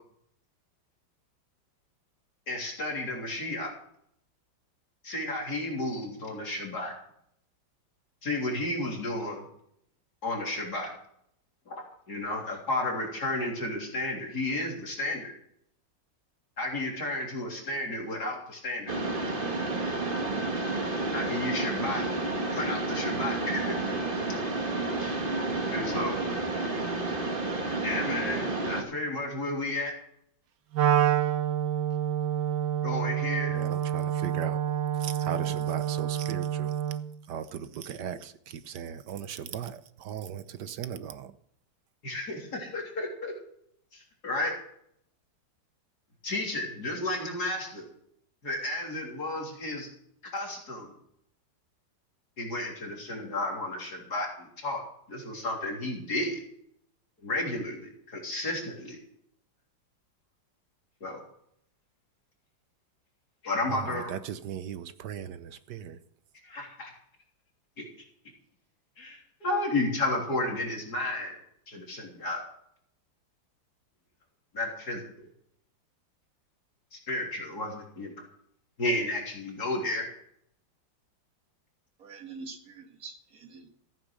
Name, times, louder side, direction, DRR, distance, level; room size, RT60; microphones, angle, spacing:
voice 1, 2.5-3.7 5.0-6.9 8.2-9.5 10.2-10.9 11.7-15.3 16.6-18.9 21.1-22.0 22.5-24.2 25.7-26.2 27.8-29.9 32.8-33.6 42.0-43.3 43.9-44.5 46.2-47.9 48.4-49.9 50.3-50.9 52.4-54.8 55.1-56.4 57.2-59.0 61.0-61.2 63.4-64.1 66.4-66.9 67.8-67.9 69.0-71.4 71.7-72.5 74.5-75.3 76.9-78.1 78.8-80.1, left 2 dB, 55° left, -1 dB, 4.0 m, -32 dB
Mechanisms, 18.9-28.8, right 2 dB, 30° right, 1.9 m, -30 dB
Wind instrument woodwind instrument, 30.7-37.1, right 10 dB, 85° right, 1.7 m, -28 dB
voice 2, 33.5-34.6 35.0-36.7 37.3-41.3 63.7-66.0, right 8 dB, 70° right, 12 dB, 1.3 m, -38 dB
voice 3, 82.0-83.7, right 4 dB, 50° right, 4 dB, 2.2 m, -45 dB
15.0 x 9.1 x 6.5 m, 0.71 s
omnidirectional pair, 2.0 m